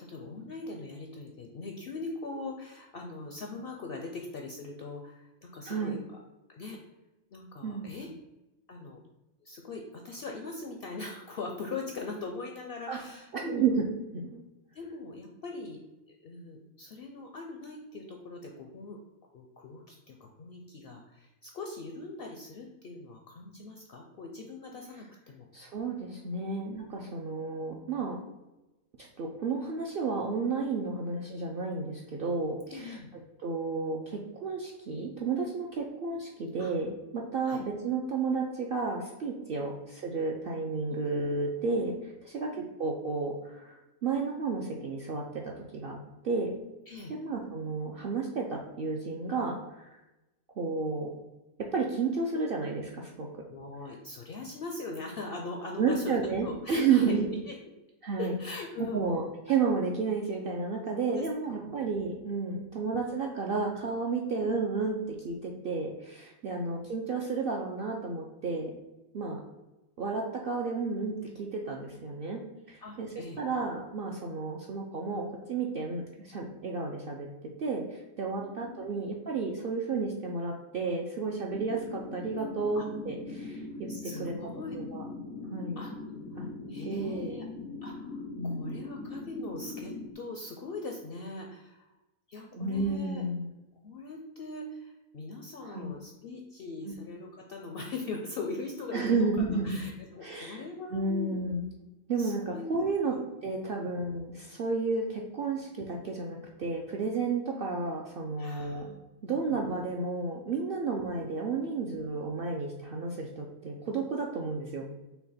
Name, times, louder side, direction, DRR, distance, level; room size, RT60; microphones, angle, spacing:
voice 1, 0.0-6.0 6.5-6.8 7.3-8.1 8.7-9.0 9.4-13.6 14.7-15.8 16.1-19.0 19.3-25.5 32.7-33.1 36.6-36.7 37.4-37.6 39.6-39.7 40.9-41.1 42.5-42.6 46.9-47.1 53.5-56.2 56.4-57.2 57.5-57.6 58.2-59.0 60.9-61.8 64.2-64.3 66.4-66.6 69.2-69.3 72.8-73.4 78.4-79.1 82.7-82.9 83.9-84.8 85.8-85.9 86.3-87.5 87.8-91.9 92.3-93.2 93.8-101.4 102.2-102.7 103.1-103.2 103.7-103.9 108.4-108.9 109.5-109.6 111.8-111.9, left 3 dB, 65° left, 1 dB, 0.5 m, -41 dB
voice 2, 5.7-6.0 7.6-7.9 12.9-13.0 13.3-13.8 14.1-14.4 25.5-28.2 29.0-33.0 33.4-43.8 44.0-46.0 46.2-46.5 47.1-50.0 50.6-51.1 51.7-53.3 55.8-57.3 58.0-58.3 58.9-68.7 69.1-69.4 70.0-72.4 72.7-73.1 73.4-75.2 75.5-77.3 77.6-83.9 84.2-84.3 84.7-85.0 85.5-85.8 86.4-86.5 86.8-87.4 88.4-88.8 92.5-93.5 95.6-95.9 96.8-96.9 98.9-99.8 100.2-100.6 100.9-101.7 102.1-103.1 103.4-108.9 109.2-114.9, right 4 dB, 65° right, -1 dB, 0.5 m, -32 dB
sound 1, 81.5-90.1, left 3 dB, 90° left, 1.1 m, -41 dB
5.7 x 2.2 x 4.1 m, 1.0 s
omnidirectional pair, 1.5 m